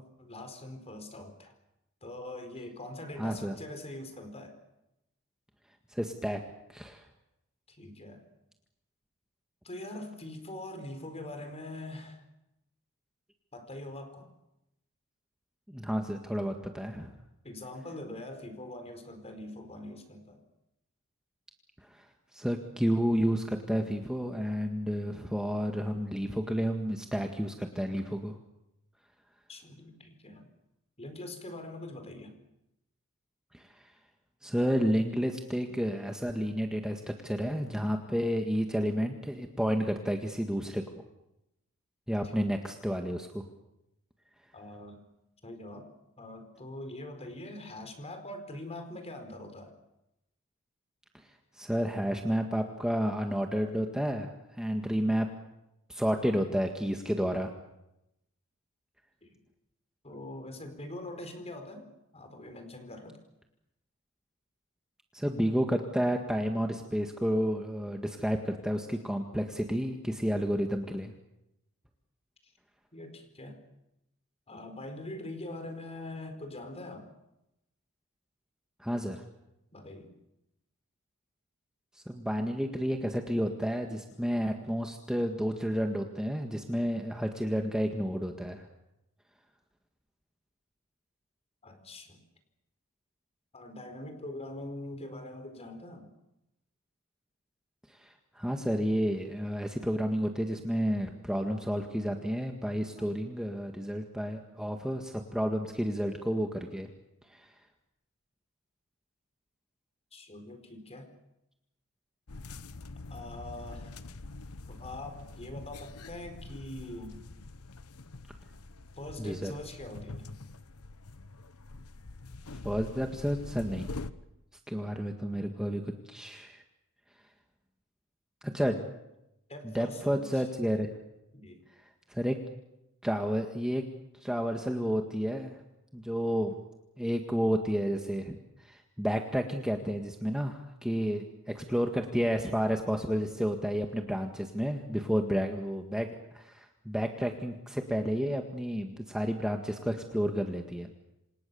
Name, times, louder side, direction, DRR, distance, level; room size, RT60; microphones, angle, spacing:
voice 1, 0.0-1.5 2.0-4.6 7.7-8.2 9.6-12.2 13.5-14.3 17.4-20.4 29.5-30.5 31.0-32.3 42.3-42.5 44.5-45.0 45.4-45.9 46.2-49.7 59.2-59.4 60.0-63.2 72.4-72.5 72.9-73.6 74.5-77.1 79.7-80.1 91.6-92.2 93.5-96.1 103.0-103.1 110.1-111.1 113.1-114.0 114.7-117.2 118.9-120.3 129.5-130.5 131.3-131.6, left 1 dB, 30° left, 7 dB, 4.6 m, -43 dB
voice 2, 3.2-3.5 5.9-6.4 6.7-7.0 15.7-17.1 21.9-22.1 22.3-28.3 33.5-33.7 34.4-40.8 42.1-43.4 51.6-55.3 55.9-57.5 65.1-71.1 78.8-79.2 82.0-88.7 98.0-106.9 107.3-107.5 119.2-119.5 122.5-123.9 124.7-125.8 126.1-126.6 128.4-128.9 129.7-130.9 132.1-132.4 133.0-133.8 134.2-135.6 135.9-136.6 137.0-138.4 138.6-146.1 146.3-150.9, equal, 5° right, 3 dB, 1.8 m, -31 dB
sound 1, 112.3-124.1, left 2 dB, 75° left, 1.1 m, -45 dB
28.0 x 27.0 x 7.0 m, 0.87 s
head